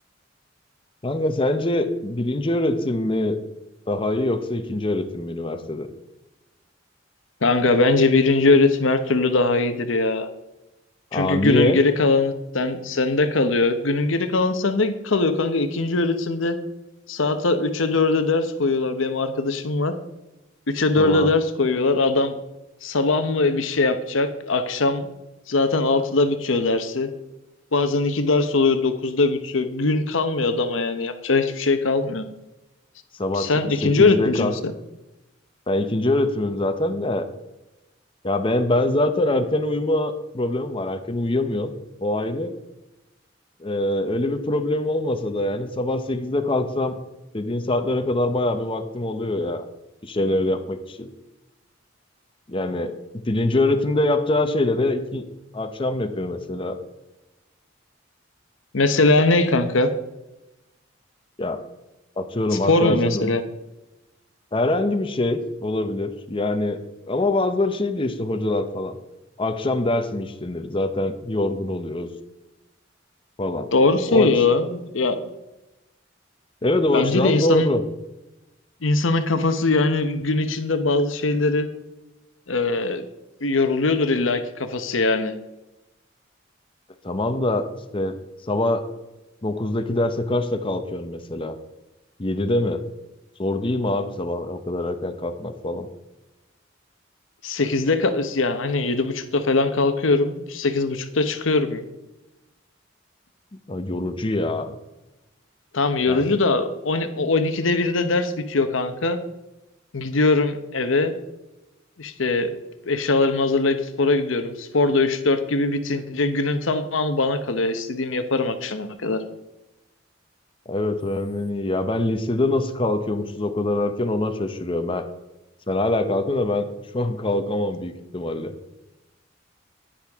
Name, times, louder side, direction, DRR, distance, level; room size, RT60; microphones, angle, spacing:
voice 1, 1.0-3.4 3.9-5.9 11.1-11.8 21.0-21.3 33.2-33.5 33.8-34.5 35.7-37.3 38.2-41.7 42.0-42.5 43.6-47.0 47.3-49.7 50.0-51.1 52.5-52.9 53.2-55.2 55.5-56.8 61.4-61.6 62.2-63.3 64.5-66.8 67.1-69.0 69.4-72.1 73.4-73.7 74.1-74.3 76.6-77.8 87.0-87.6 87.9-88.2 88.5-88.8 89.4-91.6 92.2-92.8 93.4-95.9 103.7-104.8 106.1-106.4 120.7-125.0 125.7-126.7 126.9-128.5, left 2 dB, 25° left, 8 dB, 0.8 m, -24 dB
voice 2, 7.4-10.3 11.1-16.6 17.1-19.9 20.7-22.4 22.8-25.1 25.5-27.1 27.7-32.3 33.3-34.5 58.7-59.9 62.7-63.4 73.7-75.2 76.9-77.7 78.8-81.7 82.5-83.1 83.4-85.3 97.4-101.8 105.7-109.2 109.9-111.1 112.0-112.5 112.9-119.2, left 3 dB, 90° left, 9 dB, 0.9 m, -21 dB
10.0 x 10.0 x 3.6 m, 0.98 s
head